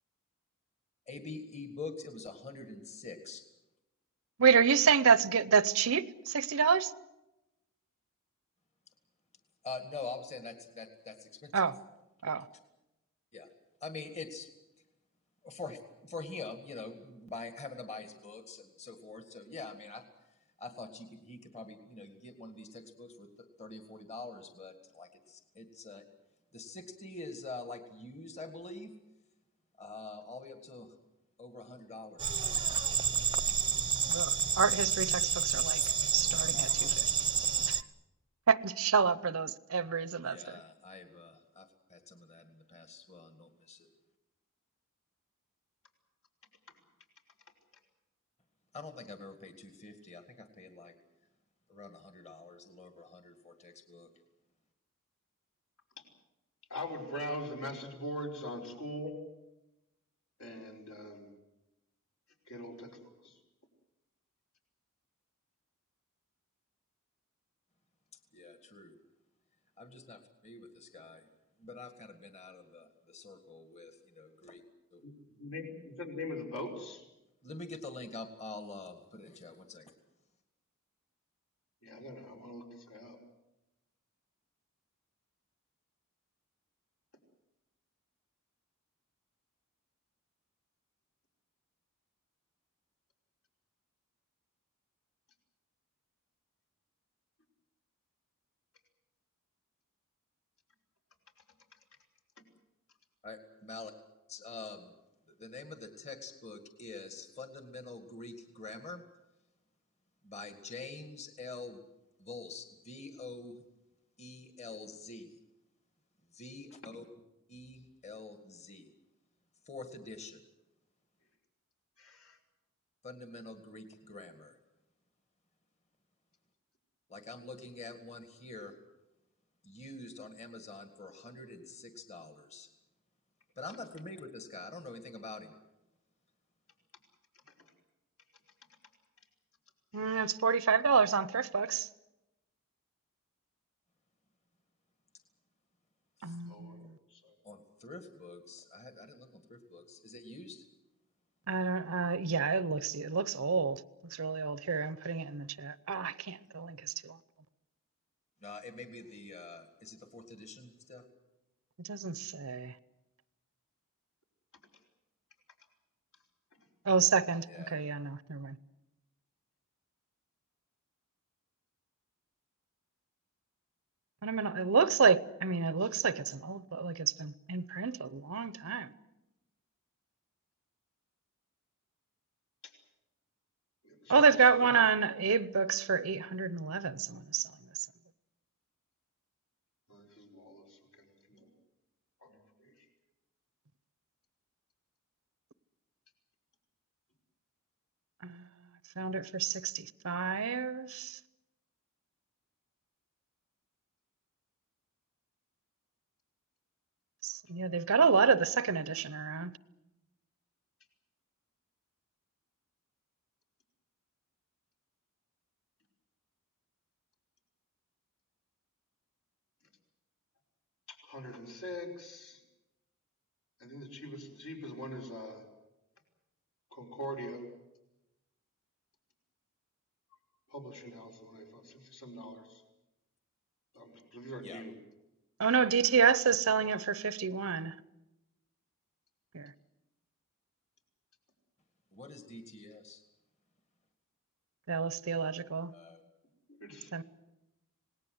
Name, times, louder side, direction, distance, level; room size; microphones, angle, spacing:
voice 1, 1.1-3.4 9.6-11.7 12.4-12.5 13.3-13.5 13.8-14.5 15.4-26.0 26.5-28.9 29.8-31.0 31.4-32.4 40.2-43.9 48.7-51.0 51.7-54.1 68.3-69.0 69.8-71.3 71.6-74.6 74.9-75.0 77.4-79.9 103.2-103.9 104.3-104.9 105.3-109.0 110.2-111.8 112.2-113.6 114.2-115.4 116.3-117.0 117.5-118.9 119.7-120.4 123.0-124.6 127.1-128.8 129.6-132.7 133.6-135.5 146.2-146.4 146.8-146.9 147.4-150.6 158.4-161.0 167.5-167.7 234.4-234.6 241.9-243.0 245.7-246.0, left 3 dB, 30° left, 2.0 m, -46 dB
voice 2, 4.4-6.9 11.5-11.7 12.2-12.5 34.1-35.8 36.1-37.1 37.6-37.8 38.5-40.4 139.9-141.9 146.2-146.9 151.5-153.8 154.1-157.2 161.9-162.7 166.8-168.6 174.2-178.9 184.1-187.5 198.2-198.5 199.0-201.2 207.2-209.5 235.4-237.7 239.3-239.5 244.7-245.7 246.9-247.0, right 6 dB, 75° right, 0.8 m, -28 dB
sound 1, 32.2-37.8, right 7 dB, 20° right, 0.7 m, -30 dB
voice 3, 56.7-59.2 60.4-61.3 62.5-63.3 75.0-77.0 81.8-83.2 122.0-122.4 139.9-140.3 146.5-147.3 183.8-184.2 184.6-184.7 189.9-190.8 191.3-191.5 192.2-192.7 220.9-222.4 223.6-225.4 226.7-227.4 230.5-232.5 233.7-234.7 246.5-246.9, left 1 dB, 75° left, 5.4 m, -43 dB
27.0 x 19.0 x 7.9 m
head